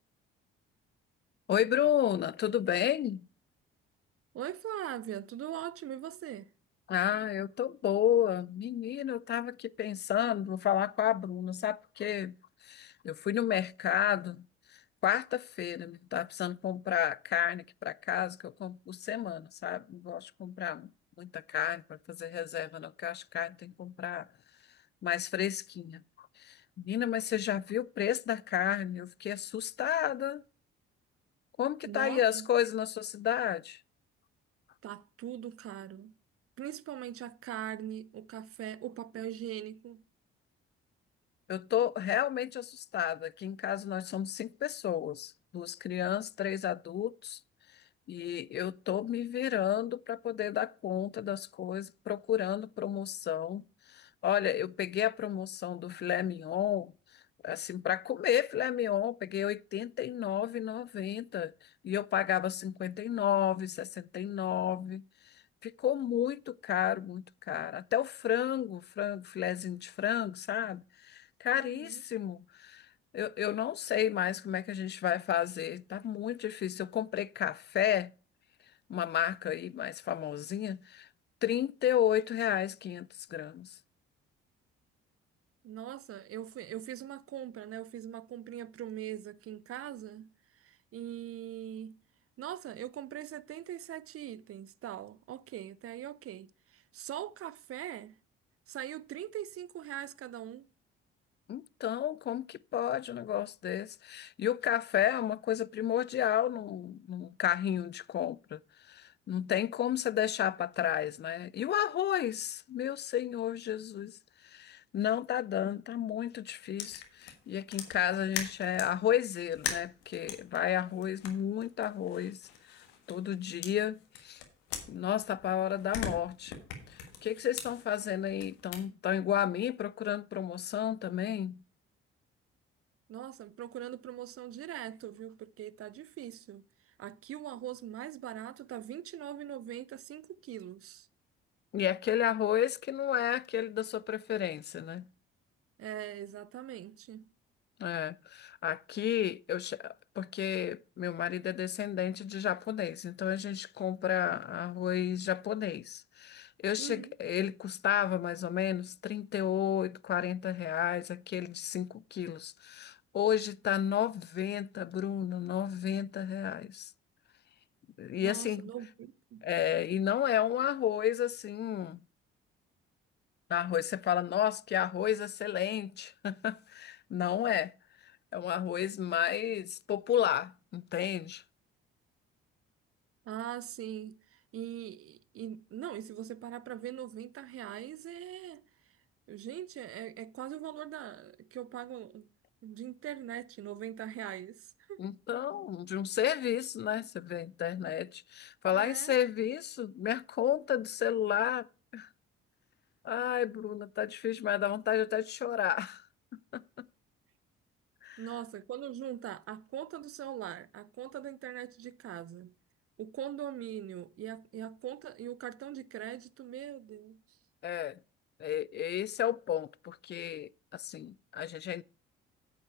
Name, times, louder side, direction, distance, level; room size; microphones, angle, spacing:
voice 1, 1.5-3.3 6.9-12.4 12.6-14.5 14.7-20.9 21.2-24.3 25.0-30.4 31.6-33.8 41.5-47.4 48.1-53.6 53.9-56.9 57.4-65.3 65.6-72.9 73.1-78.1 78.9-81.1 81.4-83.8 101.5-108.6 108.9-114.2 114.4-124.4 124.9-126.6 126.9-131.6 141.7-145.1 147.8-166.9 168.0-168.6 169.4-172.0 173.5-177.7 178.3-181.4 195.0-201.7 201.9-202.1 203.0-206.1 206.3-206.9 208.0-208.2 217.6-218.0 218.4-221.8, left 11 dB, 35° left, 0.4 m, -32 dB
voice 2, 4.3-6.5 31.8-32.5 34.8-36.1 36.6-40.0 71.5-72.0 85.6-92.0 92.4-98.2 98.7-100.7 133.1-136.6 137.0-141.1 145.8-147.3 156.8-157.1 168.2-169.4 183.3-188.6 189.3-192.3 192.6-195.0 198.7-199.2 208.2-212.5 213.0-217.2, right 11 dB, 50° right, 0.6 m, -41 dB
sound 1, 116.8-119.0 119.5-123.3 123.6-125.5 125.7-128.8, left 8 dB, 85° left, 1.6 m, -42 dB
8.8 x 7.8 x 4.7 m
hypercardioid pair, 50°, 30 cm